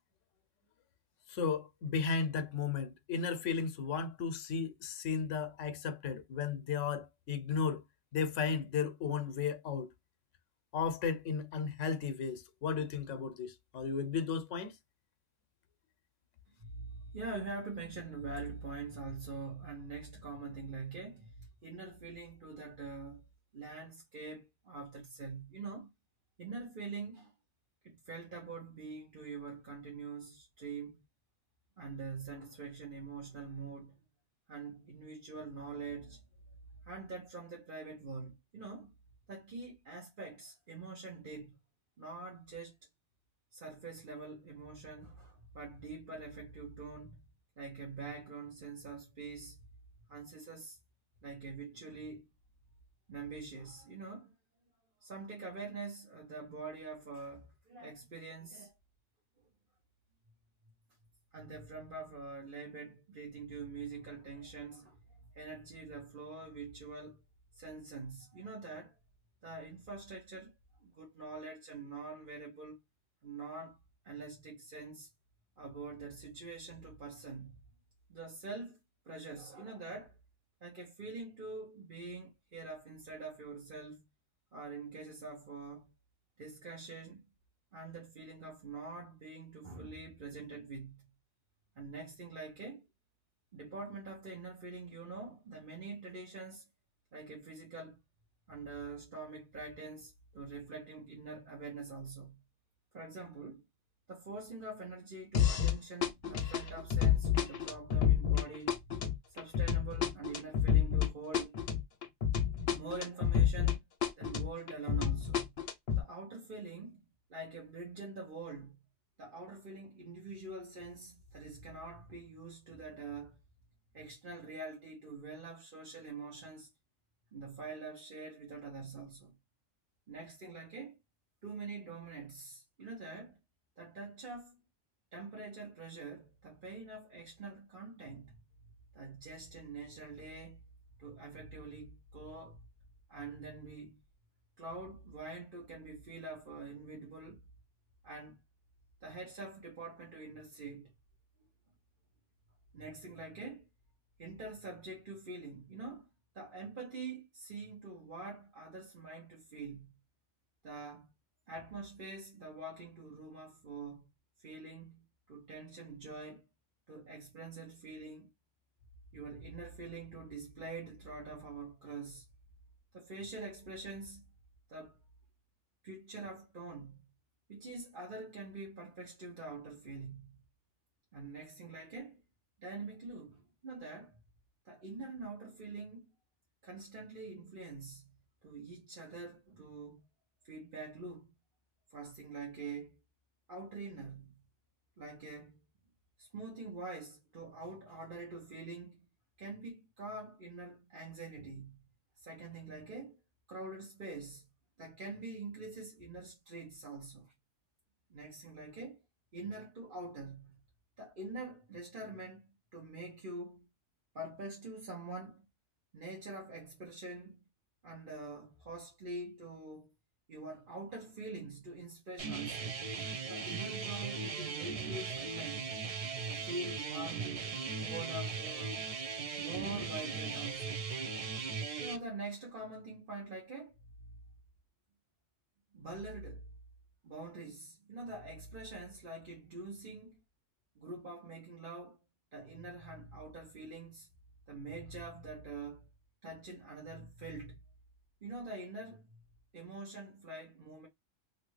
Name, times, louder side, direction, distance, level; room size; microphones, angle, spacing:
voice 1, 1.3-7.8 8.1-9.9 10.7-14.7, left 6 dB, 85° left, 1.0 m, -34 dB
voice 2, 16.5-23.2 23.5-25.9 26.4-27.3 27.8-31.0 31.8-34.0 34.5-36.2 36.8-38.9 39.3-41.5 42.0-42.8 43.5-47.3 47.6-49.6 50.1-50.8 51.2-52.2 53.1-54.3 55.0-58.7 61.3-65.0 65.3-67.2 67.5-69.0 69.4-70.5 70.8-72.8 73.2-73.8 74.0-75.1 75.6-77.6 78.1-80.1 80.6-84.1 84.5-85.9 86.4-87.3 87.7-91.1 91.8-92.9 93.5-96.7 97.1-98.0 98.5-102.4 102.9-103.6 104.1-108.8 109.4-111.6 112.6-113.8 114.2-115.5 115.9-117.0 117.3-118.8 119.2-123.4 123.9-126.7 127.3-129.3 130.1-131.0 131.4-133.4 133.8-134.6 135.1-138.4 138.9-140.6 141.0-142.6 143.1-144.0 144.6-147.4 148.0-148.4 149.0-150.9 152.7-153.7 154.2-156.1 156.3-159.9 160.6-161.1 161.5-164.1 164.4-166.4 166.9-168.3 169.1-172.3 172.9-174.3 174.7-175.0 175.8-177.1 177.5-180.4 181.1-182.2 182.6-184.1 184.6-186.1 186.6-188.2 188.4-190.0 190.4-191.3 191.9-193.0 193.5-194.4 195.0-195.6 196.2-199.0 199.4-201.8 202.2-203.2 203.5-204.5 204.8-207.3 208.1-209.0 209.3-210.6 211.0-213.7 214.1-215.5 215.9-217.4 217.8-219.9 220.3-222.8 223.3-225.7 226.3-227.3 227.7-228.9 229.4-230.8 231.8-233.8 235.7-236.4 237.0-240.2 240.7-242.0 242.3-244.1 244.5-245.9 246.2-247.6 248.2-249.1 249.5-250.9, right 3 dB, 45° right, 1.2 m, -45 dB
sound 1, 105.3-105.8 106.0-113.8 114.0-116.0, left 9 dB, 60° left, 0.8 m, -29 dB
sound 2, 222.2-232.0, right 5 dB, 65° right, 0.3 m, -38 dB
2.8 x 2.7 x 3.1 m
omnidirectional pair, 1.3 m